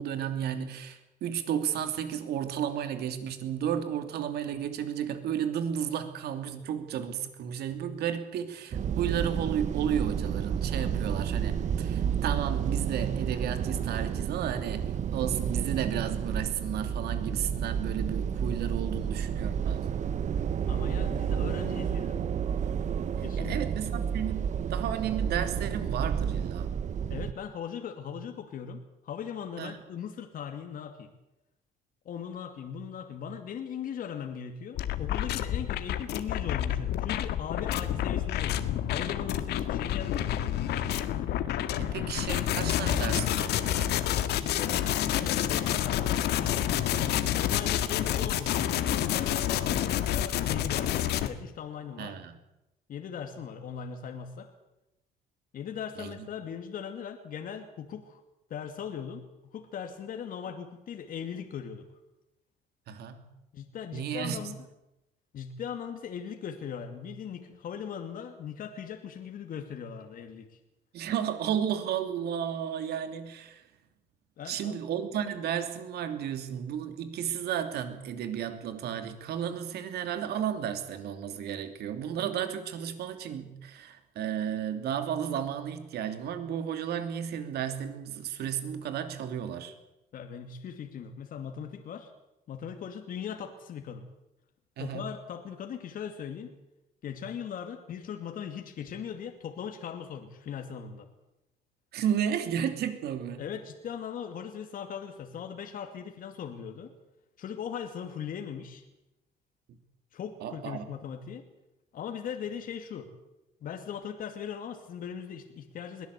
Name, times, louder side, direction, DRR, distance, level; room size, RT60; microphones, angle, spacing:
voice 1, 0.0-19.9 23.4-26.7 29.6-29.8 41.8-44.0 52.0-52.3 56.0-56.1 62.9-63.3 63.9-64.5 70.9-73.6 74.4-89.7 94.8-95.1 101.9-103.5 110.4-110.8, right 9 dB, 70° right, 9 dB, 2.9 m, -33 dB
sound 1, 8.7-27.3, right 8 dB, 45° right, 1.1 m, -31 dB
voice 2, 20.6-22.2 23.2-23.6 24.2-24.3 27.1-31.1 32.0-40.4 44.4-52.1 52.9-54.5 55.5-58.2 58.5-59.2 59.5-61.9 63.5-64.6 65.3-70.6 74.4-74.8 90.1-92.1 92.5-94.1 94.8-96.5 97.0-101.1 103.4-106.9 107.4-108.8 110.1-111.4 111.9-113.1 113.6-116.1, left 8 dB, 55° left, 5 dB, 2.5 m, -39 dB
sound 2, 34.7-51.3, left 11 dB, 75° left, 1.8 m, -29 dB
22.0 x 17.5 x 8.4 m, 0.91 s
cardioid pair, 110°, 17 cm